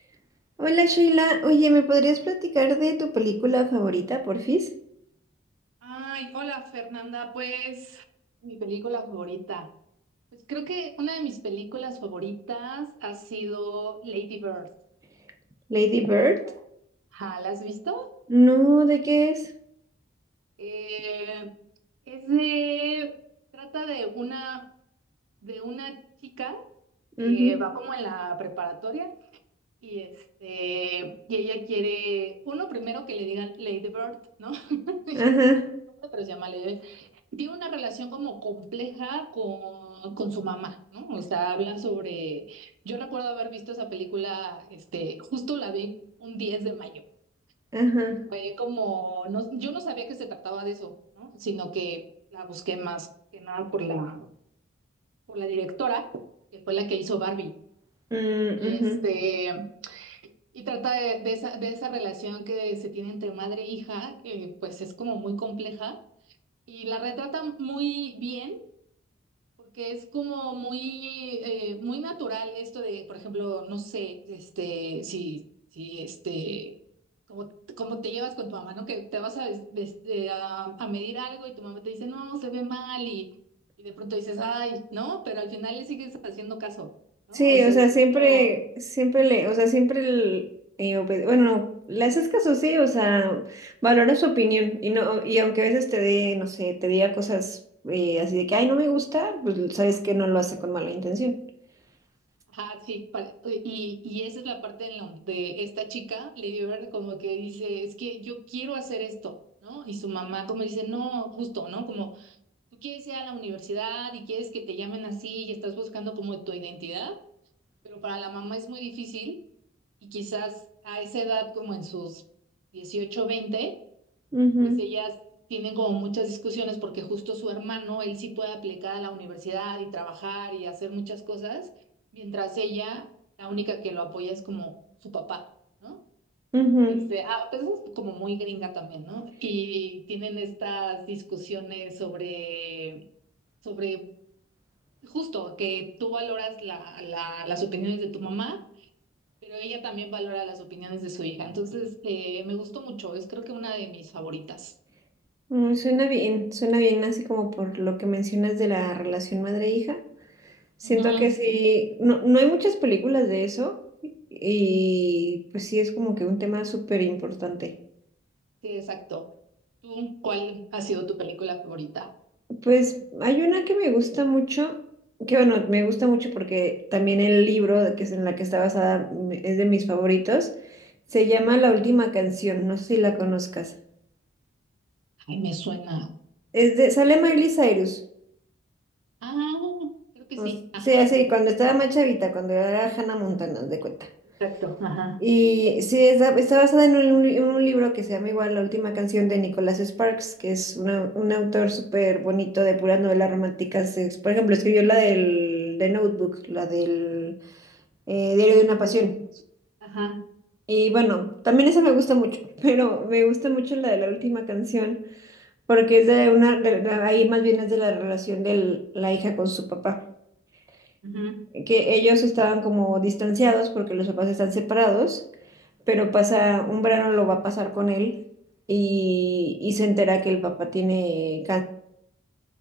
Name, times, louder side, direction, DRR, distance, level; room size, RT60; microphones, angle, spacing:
voice 1, 0.6-4.7 15.7-16.4 18.3-19.5 27.2-27.6 35.1-35.7 47.7-48.2 58.1-59.0 87.3-88.6 88.9-90.4 90.8-97.6 97.8-101.3 124.3-124.8 136.5-137.0 155.5-160.0 160.8-163.7 164.4-167.7 172.7-174.7 175.2-180.5 181.1-183.7 186.5-188.0 190.4-190.5 190.9-194.1 195.2-207.3 208.1-209.1 210.7-215.0 215.7-220.0 221.7-225.2 225.9-228.2 228.7-231.6, right 1 dB, 15° right, 5 dB, 0.3 m, -21 dB
voice 2, 5.8-8.0 8.4-9.7 10.3-14.7 16.0-16.3 17.1-18.1 20.6-21.5 22.1-23.1 23.5-24.6 25.4-25.9 26.4-26.6 27.2-29.1 29.8-30.1 30.4-35.2 36.1-37.1 37.4-45.9 46.2-47.0 48.1-52.0 52.3-53.1 53.3-54.3 55.3-56.1 56.5-57.5 58.6-60.2 60.5-66.0 66.7-68.6 69.6-75.4 75.7-76.7 77.3-77.5 77.8-83.3 83.8-86.9 87.3-88.5 102.5-109.3 109.6-112.4 112.8-117.2 117.8-119.4 120.0-122.2 122.7-123.7 124.6-125.1 125.5-131.7 132.1-133.1 133.4-134.7 135.0-135.4 135.8-136.0 136.9-143.0 143.6-144.1 145.0-148.6 149.4-154.7 160.8-161.3 168.6-169.2 169.8-172.1 185.3-186.1 189.2-191.1 194.4-195.2 208.8-209.1 209.8-210.2 221.0-221.5, right 4 dB, 90° right, 7 dB, 0.4 m, -32 dB
3.5 x 2.6 x 2.4 m, 0.72 s
head